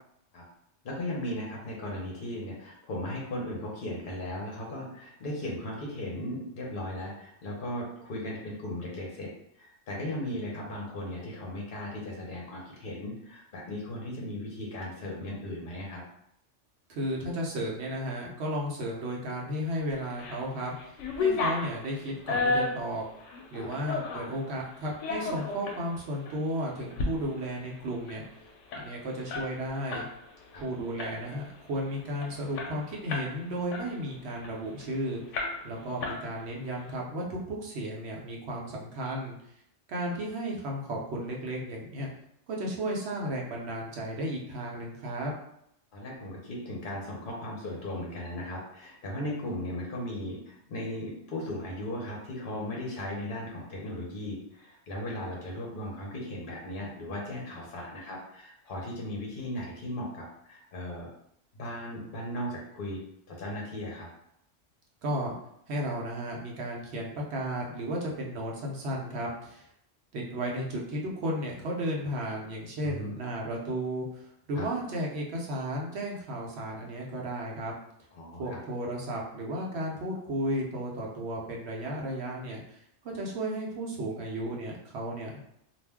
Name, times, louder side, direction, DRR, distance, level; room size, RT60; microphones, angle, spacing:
voice 1, 0.8-16.0 23.6-23.7 30.5-30.6 45.9-61.1 61.5-63.0 63.3-64.1 72.8-73.1 74.6-74.7 78.1-78.6, left 1 dB, 55° left, -2 dB, 0.8 m, -37 dB
voice 2, 16.9-20.8 21.2-23.0 23.5-28.2 28.7-30.0 30.6-35.2 35.6-39.4 39.9-42.1 42.5-45.3 65.0-65.3 65.7-69.7 70.1-74.2 74.5-77.7 78.4-85.4, equal, 65° right, -2 dB, 0.9 m, -34 dB
sound 1, 19.9-20.4 20.8-24.3 24.8-25.8 26.3-26.4 26.8-27.1 27.4-27.5 27.8-30.1 30.4-30.6 31.0-31.4 31.9-33.3 33.7-34.9 35.3-35.7 36.0-36.6, left 3 dB, 90° left, 0.9 m, -32 dB
2.4 x 2.1 x 3.4 m, 0.73 s
omnidirectional pair, 1.2 m